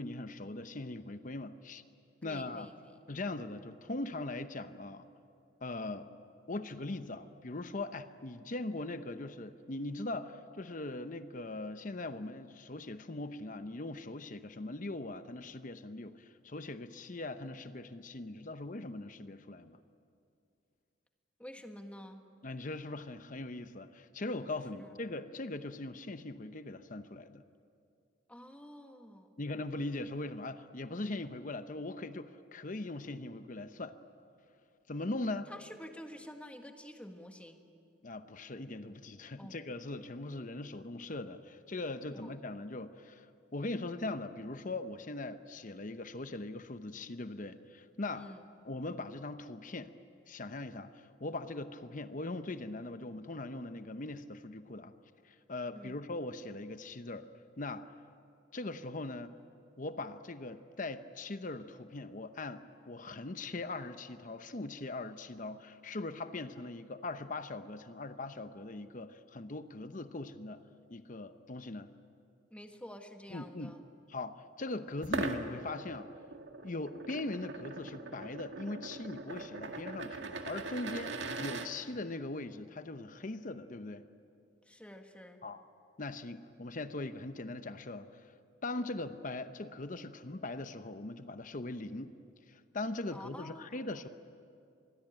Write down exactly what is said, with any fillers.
你很熟的线性回归嘛。可以可那以可以。是这样子的，就通常来讲啊，呃，我举个例子啊，比如说，哎，你见过那个就是你你知道就是那个现在我们手写触摸屏啊，你用手写个什么六啊，它能识别成六，手写个七啊，它能识别成七，你知道是为什么能识别出来吗？为什么呢？那你觉得是不是很很有意思？其实我告诉你，这个这个就是用线性回归给它算出来的。哦，你可能不理解是为什么啊，也不是线性回归了，这个我可以就可以用线性回归来算，怎么弄呢？它是不是就是相当于一个基准模型？啊，不是，一点都不基准，这哦，个是全部是人手动设的。这个就怎么哇，讲呢？就我跟你说是这样的，比如说我现在写了一个手写了一个数字七，对不对？那嗯我们把这张图片想象一下，我把这个图片，我用最简单的吧，就我们通常用的那个 Minis 的数据库的啊，呃，比如嗯说我写了一个七字儿，那这个时候呢，我把这个带七字儿的图片，我按我横切二十七刀，竖切二十七刀，是不是它变成了一个二十八小格乘二十八小格的一个很多格子构成的一个东西呢？没错，是这嗯嗯，样的。好，这个格子里面你会发现啊，有边缘的格子是白的，因为七你不会写到边上去，而中间有七的那个位置它就是黑色的，对不对？是是。好，那行，我们现在做一个很简单的假设，当这个白这格子是纯白的时候，我们就把它设为零；当这个格子是黑的时候，哦，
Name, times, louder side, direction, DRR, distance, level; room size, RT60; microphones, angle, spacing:
voice 1, 0.0-1.8 2.2-2.7 3.1-5.0 5.6-6.1 6.5-19.8 22.4-27.4 29.4-34.0 34.9-35.5 38.0-48.3 48.6-49.9 50.3-54.9 55.2-57.2 57.6-57.9 58.5-59.3 59.8-70.6 70.9-71.9 73.3-73.7 74.1-76.1 76.6-84.0 85.4-85.6 86.0-88.3 88.6-92.1 92.5-94.1, left 2 dB, 45° left, 10 dB, 0.9 m, -40 dB
voice 2, 2.2-3.0 21.4-22.2 24.8-25.0 28.3-29.4 35.5-37.6 39.4-39.5 42.1-42.3 48.1-48.4 55.7-56.0 72.5-73.8 84.6-85.4 93.1-94.0, left 1 dB, 5° left, 5 dB, 1.6 m, -49 dB
sound 1, 75.0-81.7, right 3 dB, 70° right, 2.0 m, -41 dB
25.5 x 21.5 x 9.0 m, 2.4 s
head